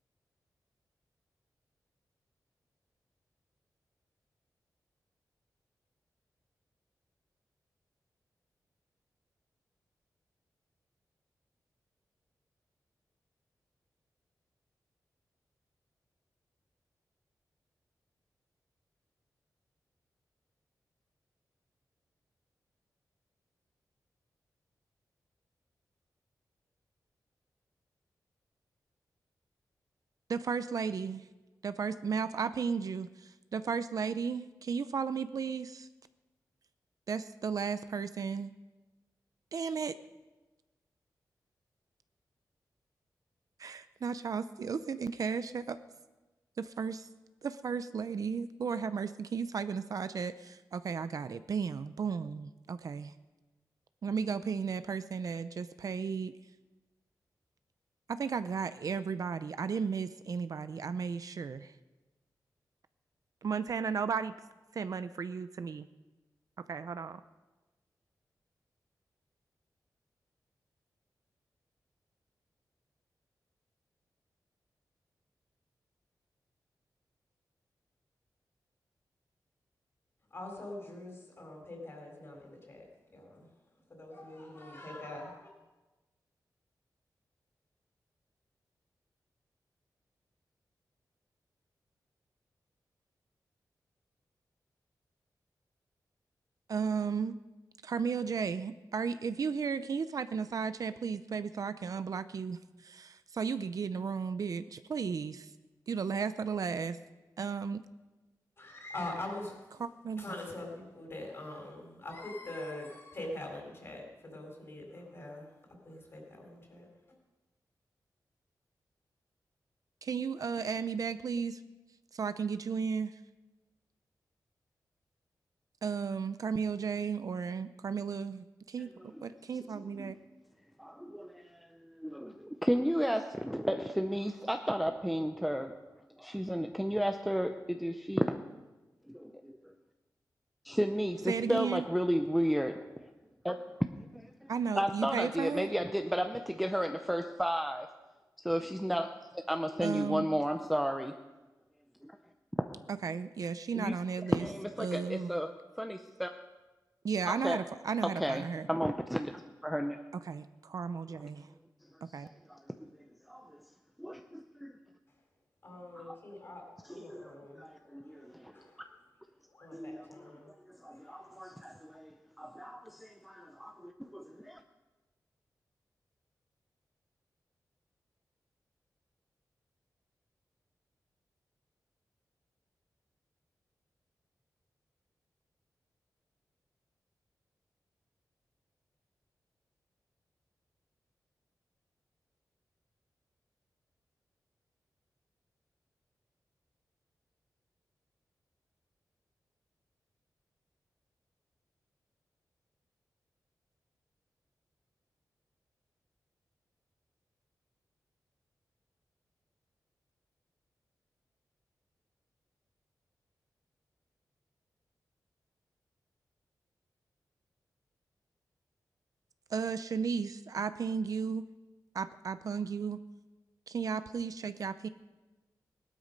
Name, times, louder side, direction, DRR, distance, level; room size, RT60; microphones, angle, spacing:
voice 1, 30.3-31.2 31.6-35.9 37.1-38.5 39.5-39.9 43.6-45.8 46.6-47.1 47.4-53.1 54.0-56.3 58.1-61.7 63.4-64.3 64.7-65.9 66.7-67.2 96.7-97.4 97.8-105.5 105.9-107.0 107.4-107.8 109.8-110.2 120.0-121.6 122.1-123.1 125.8-128.9 129.2-130.2 141.3-141.9 144.5-145.7 149.8-150.3 153.0-154.5 154.8-155.3 157.0-158.7 160.3-161.5 162.0-162.3 219.5-221.5 221.9-223.0 223.7-224.9, right 6 dB, 55° right, 12 dB, 0.5 m, -34 dB
voice 2, 80.3-82.9 83.1-83.5 83.9-85.5 108.6-109.8 110.2-115.5 115.8-117.1 165.6-168.9 169.5-170.5 170.8-171.8, left 1 dB, 35° left, 1 dB, 3.9 m, -44 dB
voice 3, 129.7-130.1 130.8-131.7 132.0-135.7 136.2-138.3 139.1-139.6 140.6-142.9 143.4-143.6 144.1-144.5 144.8-147.9 148.4-149.1 149.3-151.1 152.0-152.1 153.7-153.9 154.4-155.5 155.8-156.3 157.4-157.6 158.2-160.0 162.2-162.6 163.3-163.6 164.0-164.7 166.0-166.2 167.0-168.5 169.7-170.1 170.7-174.6, equal, ahead, 5 dB, 0.6 m, -33 dB
18.5 x 12.5 x 5.2 m, 1.1 s
wide cardioid pair, 175°, 7 cm